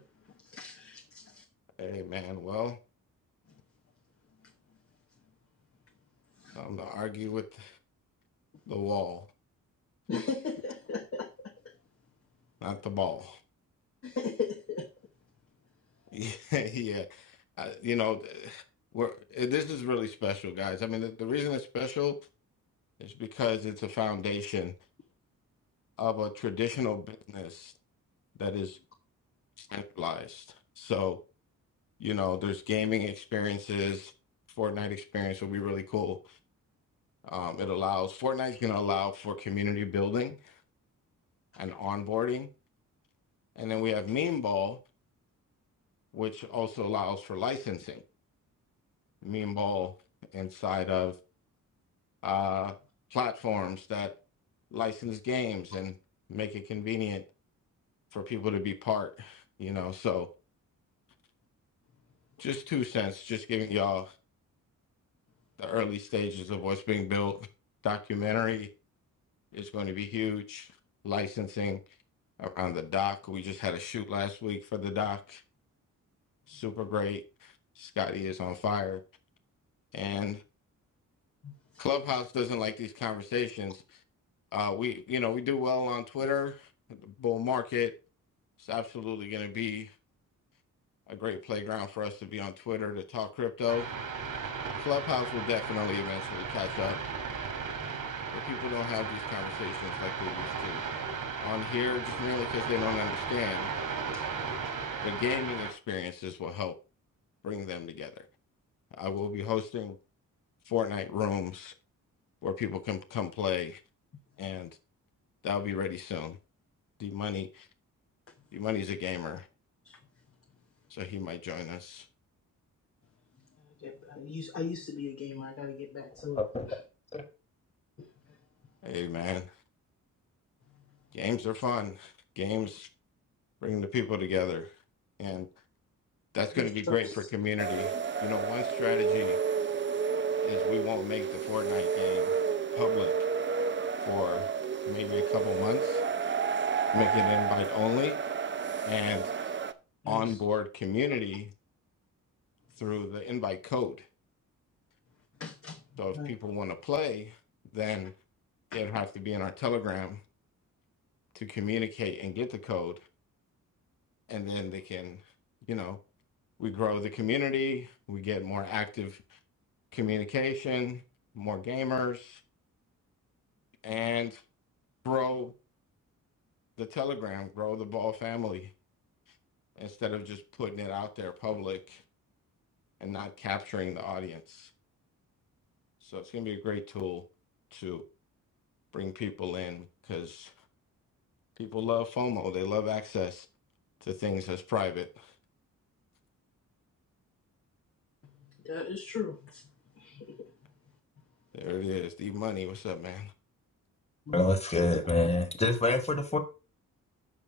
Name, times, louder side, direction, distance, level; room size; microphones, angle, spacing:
voice 1, 0.0-1.4 3.5-3.6 4.4-4.5 6.4-6.6 10.1-11.5 14.0-14.9 16.1-16.2 41.5-41.6 81.4-81.8 104.1-104.7 105.2-105.3 119.8-120.0 123.6-126.8 128.0-128.4 130.8-130.9 136.5-137.2 150.0-150.4 152.8-152.9 155.4-155.8 156.1-156.3 158.7-158.8 198.2-199.7 200.0-200.5 204.3-204.4, left 5 dB, 40° left, 1.1 m, -39 dB
voice 2, 1.8-2.8 6.6-7.8 8.7-9.2 12.6-13.4 16.1-18.6 18.9-22.1 23.0-24.7 26.0-27.7 28.4-28.8 29.6-31.2 32.0-34.1 34.6-36.4 37.2-40.6 41.6-42.5 43.6-44.8 46.1-48.0 49.2-49.9 50.3-51.1 52.2-52.7 53.1-54.1 54.7-55.9 56.3-57.2 58.1-60.3 62.4-64.1 65.6-67.5 67.8-68.7 69.5-70.7 71.0-71.8 72.4-75.4 76.5-79.0 79.9-80.4 81.8-83.8 84.5-87.9 88.6-89.9 91.1-93.9 94.8-97.0 98.4-100.8 101.4-103.7 105.0-106.7 107.4-108.2 109.0-110.0 110.7-111.7 112.4-113.8 114.4-114.7 115.4-116.4 117.0-117.7 118.5-119.5 120.9-122.1 128.8-129.5 131.1-132.9 133.6-134.7 135.2-135.5 136.3-137.9 138.2-139.4 140.4-142.4 142.7-143.1 144.0-144.5 144.9-146.0 146.9-148.2 148.8-149.5 150.1-151.5 152.8-154.1 156.0-157.4 157.7-158.1 158.7-160.2 161.3-162.9 164.3-165.2 165.7-166.0 166.6-169.4 169.9-171.0 171.3-172.4 173.8-174.4 175.0-175.5 176.8-178.7 179.8-182.0 183.0-184.7 186.0-187.2 187.7-188.0 188.9-190.5 191.6-193.5 194.0-195.3 201.5-203.3, left 8 dB, 75° left, 1.0 m, -33 dB
sound 1, 93.7-105.7, right 6 dB, 75° right, 3.2 m, -36 dB
sound 2, 137.6-149.7, right 6 dB, 35° right, 0.7 m, -30 dB
voice 3, 204.3-206.4, left 2 dB, 20° left, 1.8 m, -27 dB
10.0 x 5.5 x 4.8 m
cardioid pair, 100°, 33 cm